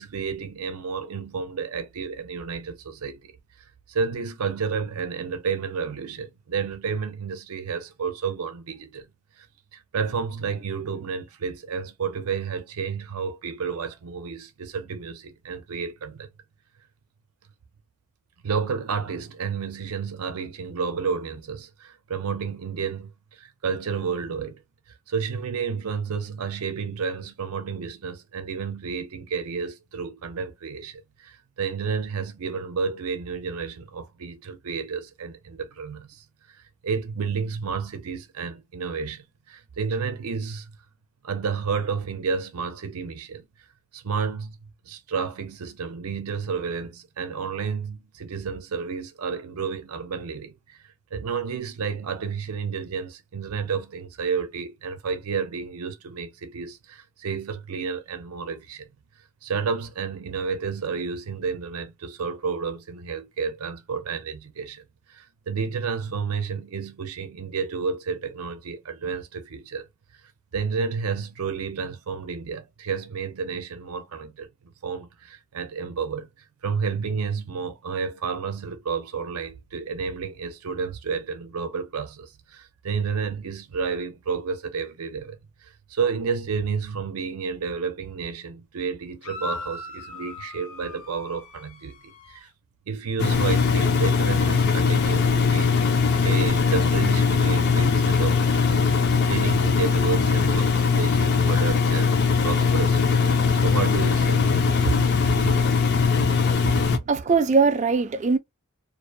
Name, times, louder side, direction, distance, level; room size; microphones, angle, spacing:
voice 1, 0.0-9.1 9.4-9.5 9.7-16.3 18.4-24.6 25.1-36.2 36.5-40.8 41.2-43.5 43.9-50.8 51.1-58.9 59.4-64.8 65.1-69.9 70.5-74.5 74.8-76.3 76.6-92.5 92.9-105.5 106.2-107.0, right 5 dB, 90° right, 0.5 m, -31 dB
sound 1, 89.2-92.5, left 2 dB, 75° left, 0.7 m, -39 dB
Engine, 93.2-107.0, left 5 dB, 50° left, 0.4 m, -21 dB
voice 2, 106.7-108.4, right 4 dB, 35° right, 0.3 m, -21 dB
2.5 x 2.0 x 2.6 m
head